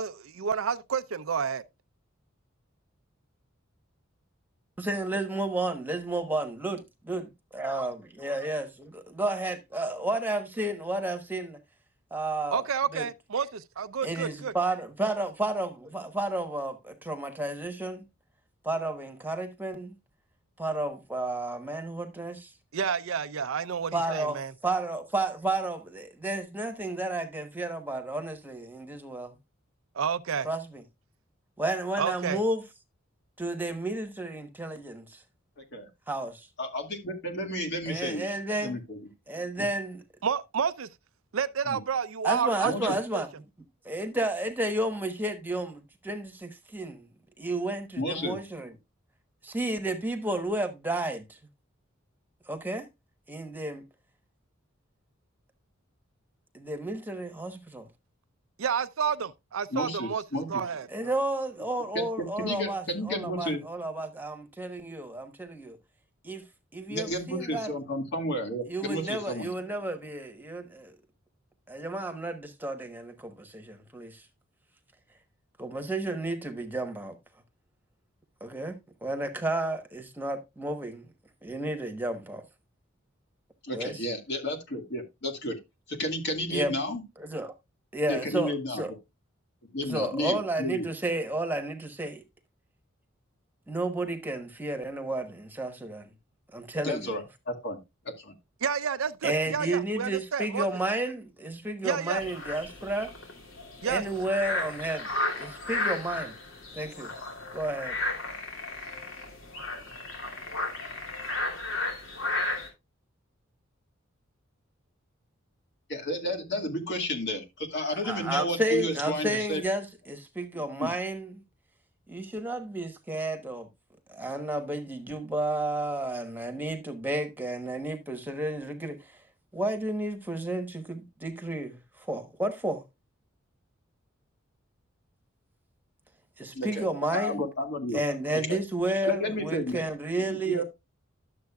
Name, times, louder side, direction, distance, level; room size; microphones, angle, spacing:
voice 1, 0.0-1.6 12.5-14.5 22.7-24.5 29.9-30.5 32.0-32.4 40.2-40.9 41.3-43.2 58.6-60.2 60.5-61.1 98.6-100.7 101.8-102.2 103.8-104.0, right 6 dB, 80° right, 0.6 m, -30 dB
voice 2, 4.8-11.6 12.1-12.6 12.9-13.1 14.0-18.1 18.6-20.0 20.6-22.5 23.9-24.4 24.6-29.3 30.4-30.8 31.6-32.6 33.4-35.2 36.1-36.5 37.9-38.8 39.3-40.0 42.2-43.3 43.8-47.1 47.4-48.7 49.4-51.2 52.5-52.8 53.3-53.8 56.5-57.9 60.9-65.8 66.2-66.4 66.7-67.7 68.7-70.9 71.7-74.2 75.6-77.2 78.4-81.0 81.4-82.4 83.7-84.0 86.5-86.7 87.2-87.5 87.9-88.9 89.8-92.2 93.7-96.1 96.5-97.1 99.2-103.1 103.8-105.1 105.3-106.3 106.7-107.1 107.5-108.0 118.0-121.4 122.1-123.7 124.1-129.1 129.5-132.8 136.4-137.4 137.9-140.6, right 1 dB, 10° right, 1.1 m, -32 dB
voice 3, 35.6-35.9 36.6-38.3 38.6-39.0 41.7-41.8 42.6-43.0 48.0-48.4 59.7-60.6 61.9-63.6 66.9-69.5 83.7-85.6 85.9-87.0 88.1-88.8 89.7-90.9 96.8-97.8 98.2-98.3 115.9-119.6 120.8-120.9 136.5-136.8 137.1-138.0 138.5-138.6 139.1-139.8 140.2-140.6, equal, 60° left, 2.1 m, -32 dB
sound 1, 102.2-112.7, left 2 dB, 80° left, 2.9 m, -34 dB
11.5 x 7.5 x 2.3 m
head